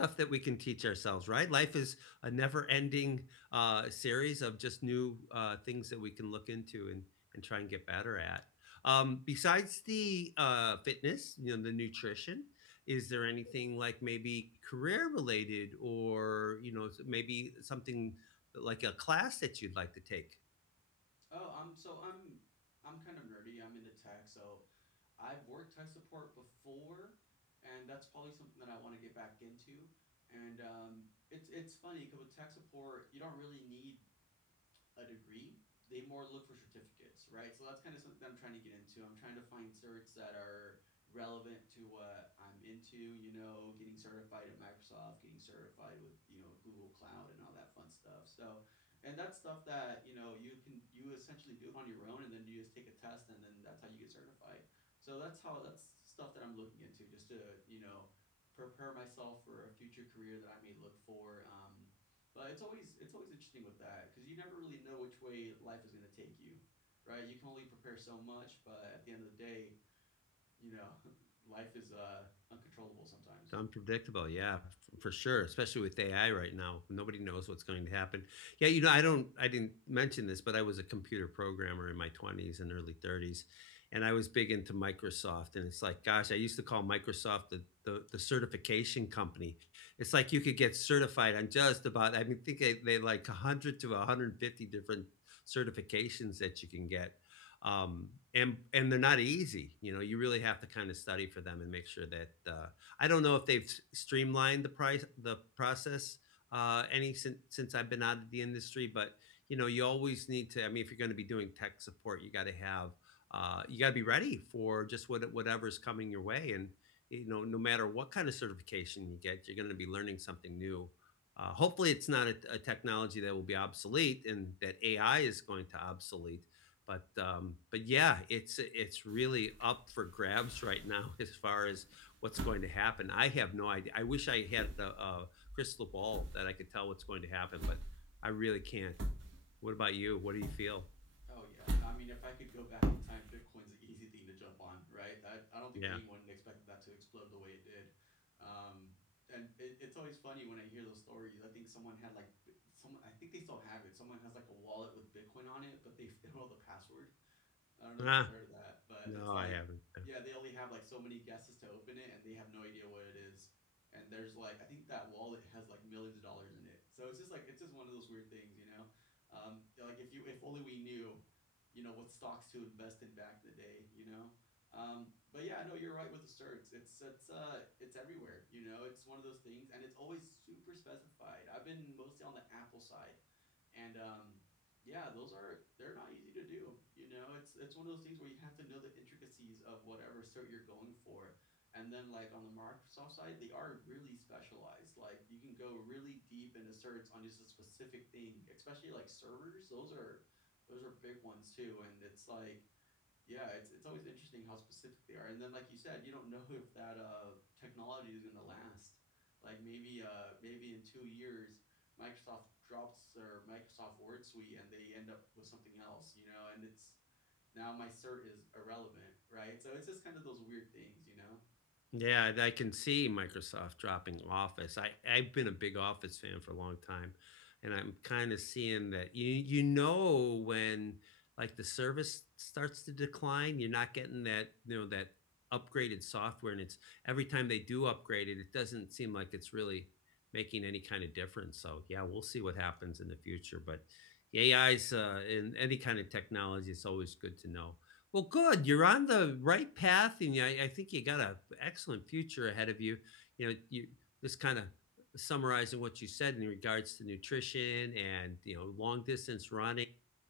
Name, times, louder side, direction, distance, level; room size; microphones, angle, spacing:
voice 1, 0.0-3.2 3.5-7.0 7.3-12.5 12.9-18.1 18.5-20.2 73.5-74.6 75.0-106.2 106.5-109.1 109.5-112.9 113.3-116.7 117.1-120.9 121.4-126.4 126.9-135.3 135.6-137.8 138.2-138.9 139.6-140.8 145.8-146.0 158.0-158.3 159.1-159.6 159.9-160.0 221.9-231.0 231.4-235.1 235.5-239.8 240.3-247.7 248.1-253.9 254.2-254.7 255.1-259.9, left 7 dB, 65° left, 0.4 m, -37 dB
voice 2, 21.3-22.4 22.8-24.9 25.2-27.1 27.6-29.9 30.3-31.1 31.3-34.0 35.0-35.5 35.8-40.7 41.1-58.0 58.5-61.9 62.3-66.6 67.0-70.1 70.6-71.1 71.4-73.5 141.3-148.9 149.3-152.3 152.6-157.5 157.8-159.6 160.0-163.5 163.9-171.2 171.7-174.3 174.7-184.4 184.8-202.6 203.3-208.9 209.4-216.9 217.5-221.4, left 1 dB, 40° left, 2.9 m, -54 dB
sound 1, 129.1-131.2 131.7-133.8 134.0-139.7 140.0-143.4, equal, 60° right, 1.5 m, -43 dB
7.4 x 5.2 x 3.7 m
head